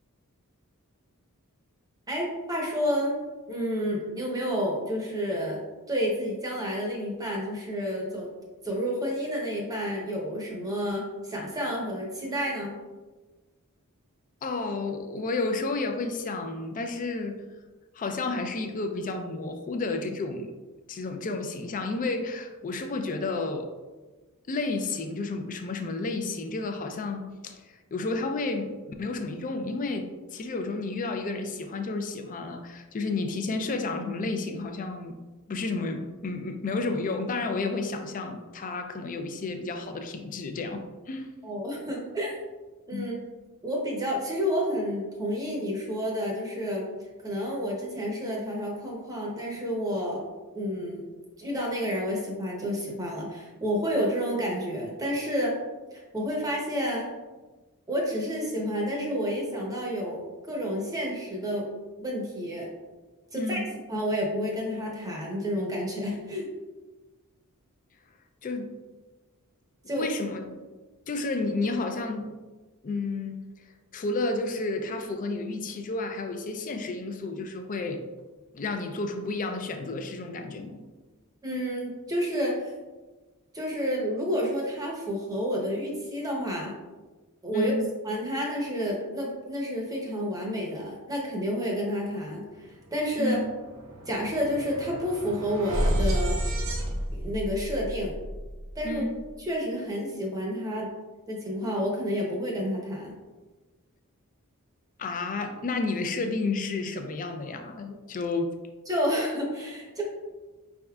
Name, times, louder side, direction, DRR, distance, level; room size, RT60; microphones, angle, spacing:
voice 1, 2.1-3.2 3.5-5.6 5.9-8.3 8.6-12.8 41.4-42.3 42.9-43.2 43.6-46.9 47.2-50.2 50.5-51.0 51.4-55.5 55.9-57.1 57.9-61.6 62.0-62.7 63.3-66.5 69.9-70.0 81.4-82.7 83.5-86.7 87.4-87.7 88.0-93.4 94.1-96.4 97.1-98.1 98.7-99.0 99.4-100.9 101.3-103.1 108.9-110.0, equal, 15° right, -2 dB, 0.7 m, -30 dB
voice 2, 14.4-17.4 17.9-20.5 20.9-23.7 24.5-27.6 27.9-35.2 35.5-41.3 42.9-43.1 63.3-63.7 68.4-68.7 69.8-70.5 71.1-72.3 72.8-73.4 73.9-78.0 78.5-80.8 87.5-87.8 93.2-93.4 98.8-99.2 105.0-108.5, left 3 dB, 35° left, 6 dB, 0.4 m, -31 dB
sound 1, 92.6-92.7 93.0-99.3, equal, 60° right, 0.7 m, -31 dB
5.1 x 3.6 x 2.3 m, 1.2 s
head